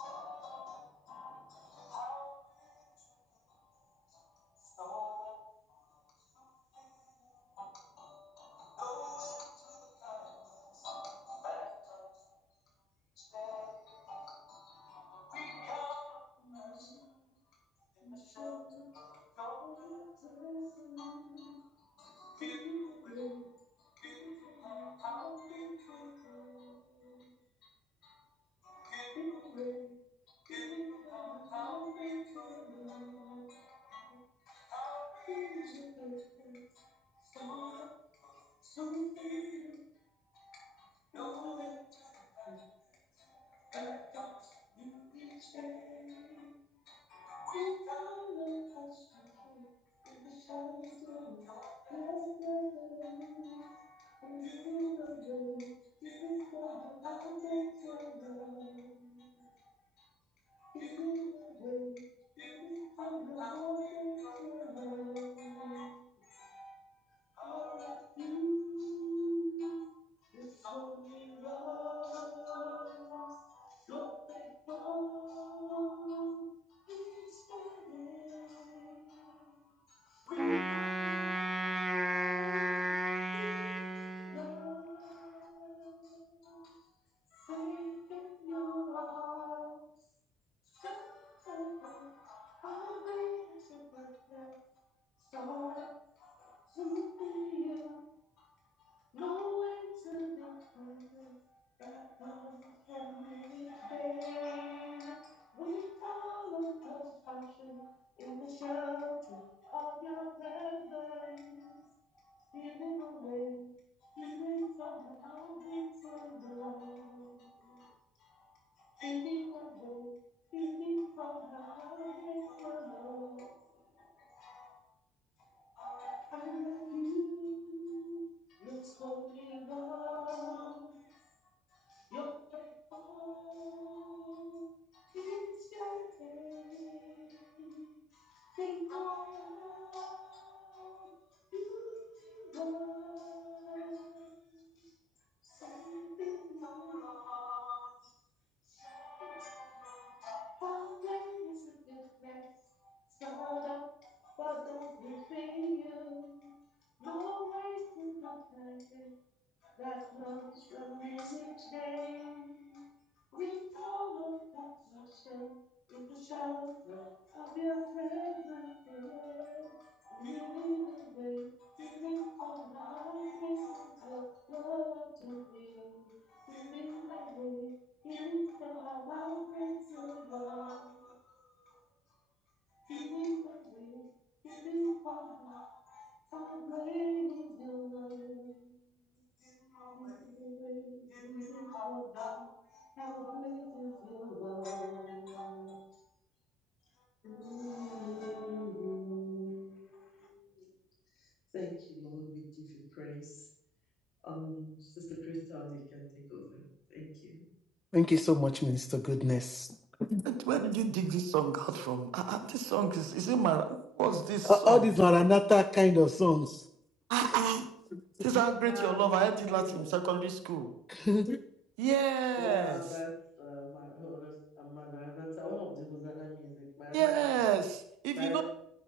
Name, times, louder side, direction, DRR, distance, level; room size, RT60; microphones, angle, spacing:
voice 1, 0.0-3.1 3.5-6.0 6.3-12.4 13.2-17.2 18.0-27.3 28.0-28.2 28.6-30.0 30.4-34.2 34.5-37.9 38.2-39.8 40.3-42.7 43.2-46.6 46.9-55.7 56.0-60.1 60.5-62.0 62.4-69.9 70.3-86.9 87.3-89.8 90.7-94.6 95.2-98.0 98.4-98.5 98.8-113.7 114.0-120.2 120.5-124.9 125.4-128.2 128.5-131.3 131.7-144.9 145.4-148.1 148.7-152.5 152.8-156.6 157.0-159.1 159.6-162.9 163.3-165.6 165.9-177.7 178.0-181.8 182.7-184.1 184.4-196.0 197.2-200.7 201.2-203.5 204.2-207.5 218.6-219.9 222.4-223.1 223.4-227.3 228.1-228.4, left 1 dB, 65° left, -2 dB, 4.5 m, -43 dB
Wind instrument woodwind instrument, 80.4-84.8, right 1 dB, 10° right, 1.4 m, -35 dB
voice 2, 207.9-209.7 210.0-210.3 214.4-216.6 217.9-218.0 220.9-221.4, left 2 dB, 15° left, 12 dB, 0.5 m, -26 dB
voice 3, 210.2-214.9 217.1-217.7 218.2-220.7 221.8-222.8 226.9-228.4, right 9 dB, 80° right, 10 dB, 1.0 m, -30 dB
11.0 x 9.3 x 4.0 m, 0.73 s
hypercardioid pair, 65°, 0 cm